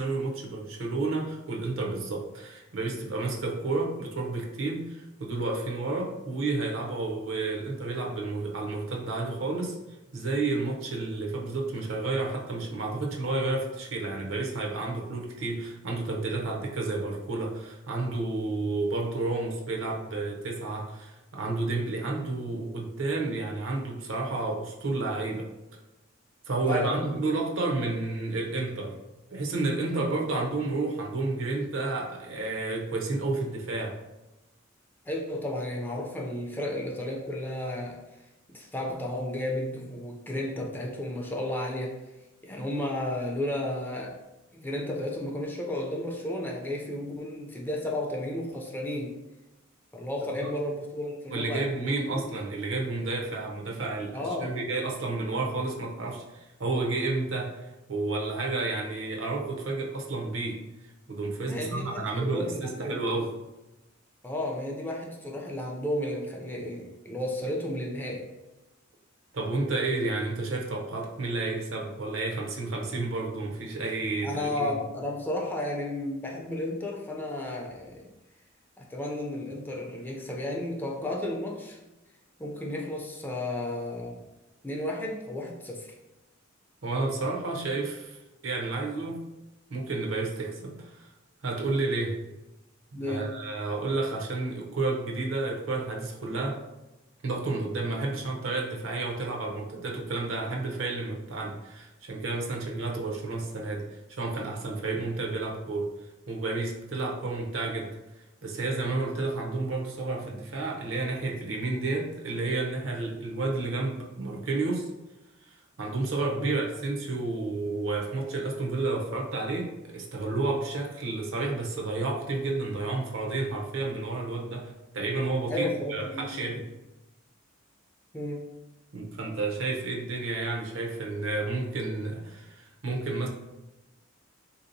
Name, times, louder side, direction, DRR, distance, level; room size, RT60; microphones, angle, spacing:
voice 1, 0.0-9.8 10.1-25.5 26.5-29.0 29.3-34.0 50.4-50.5 51.3-60.6 61.1-63.3 69.3-74.7 86.8-89.2 89.7-91.1 91.4-92.2 93.0-96.6 97.2-105.9 106.3-107.9 108.4-114.9 115.5-126.6 128.9-133.3, right 3 dB, 75° right, 0 dB, 0.6 m, -31 dB
voice 2, 26.6-27.2 30.0-30.1 35.0-38.0 38.5-42.0 42.4-44.2 44.5-49.2 49.9-51.7 52.1-52.2 54.1-54.5 61.4-63.0 64.2-68.3 74.2-78.1 78.8-81.8 82.4-84.3 84.6-85.9 92.9-93.4 116.4-116.6 125.5-126.6 128.1-128.5, left 1 dB, 10° left, -1 dB, 0.4 m, -33 dB
3.4 x 2.7 x 2.6 m, 1.0 s
head